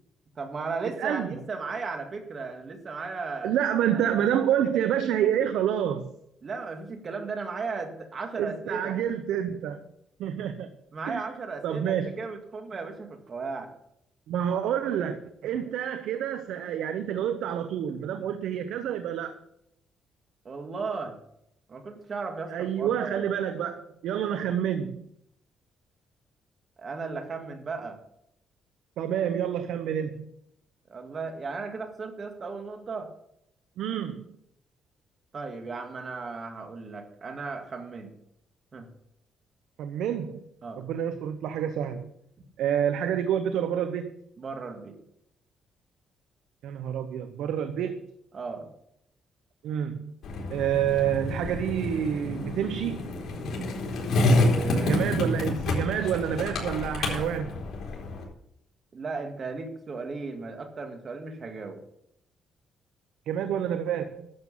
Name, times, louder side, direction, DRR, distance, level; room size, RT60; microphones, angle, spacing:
voice 1, 0.4-3.6 4.0-4.2 6.4-9.0 10.9-13.7 20.4-21.2 21.7-23.3 26.8-28.0 30.9-33.1 35.3-38.2 38.7-38.9 40.6-40.8 44.4-45.0 48.3-48.7 54.3-55.3 58.9-61.8, right 4 dB, 45° right, 5 dB, 2.1 m, -36 dB
voice 2, 3.4-6.1 8.4-9.8 10.2-10.7 11.1-11.2 11.6-12.2 14.3-19.4 22.5-25.0 29.0-30.3 33.8-34.3 39.8-40.4 40.8-42.0 42.6-44.1 46.6-48.0 49.6-50.1 50.5-53.0 54.8-57.5 63.3-64.3, right 9 dB, 85° right, 10 dB, 0.8 m, -28 dB
Skateboard, 50.2-58.2, left 1 dB, 65° left, 4.2 m, -28 dB
12.0 x 7.6 x 5.6 m, 0.76 s
cardioid pair, 90°, 0 cm